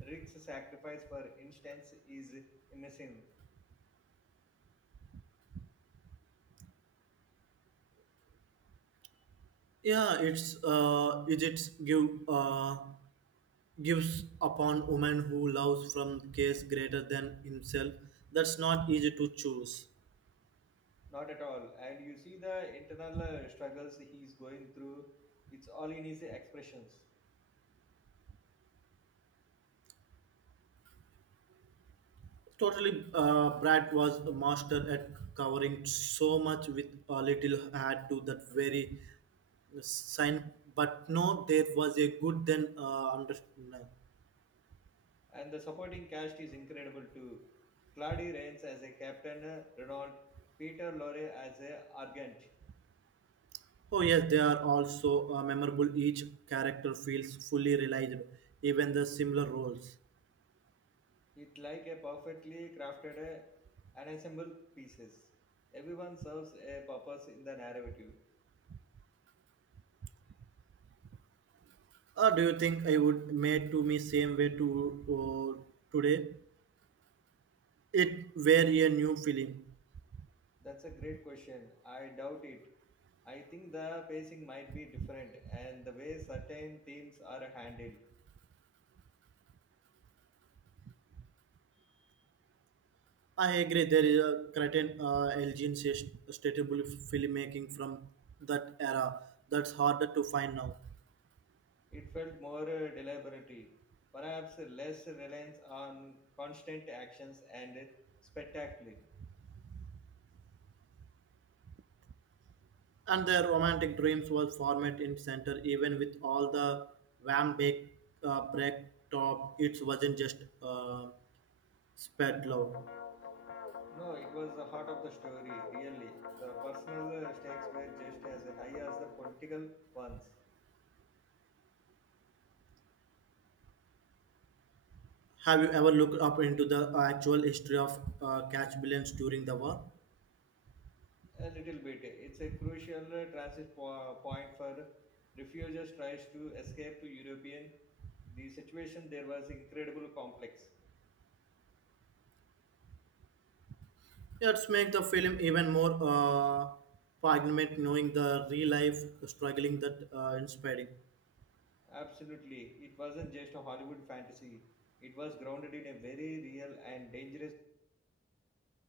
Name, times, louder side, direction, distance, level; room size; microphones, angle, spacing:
voice 1, 0.0-2.4 2.7-3.3 21.1-25.1 25.5-27.0 45.3-47.4 47.9-50.2 50.6-52.5 61.3-63.4 63.9-65.2 65.7-68.1 80.6-82.6 83.2-88.0 101.9-103.7 104.1-107.9 108.3-109.1 123.9-130.3 141.3-144.9 145.3-147.7 148.3-150.7 161.9-164.6 165.0-167.5, left 1 dB, 5° left, 1.7 m, -46 dB
voice 2, 9.8-13.0 13.8-19.8 32.6-39.1 39.7-43.9 53.9-58.4 58.6-59.9 72.2-75.6 75.9-76.4 77.9-79.6 93.4-98.1 98.4-100.8 113.1-116.9 117.2-117.9 118.2-121.2 122.0-122.8 135.4-139.9 154.4-156.8 157.2-161.0, right 8 dB, 90° right, 0.3 m, -32 dB
sound 1, 122.4-129.3, left 6 dB, 80° left, 0.5 m, -46 dB
14.5 x 8.9 x 4.1 m
head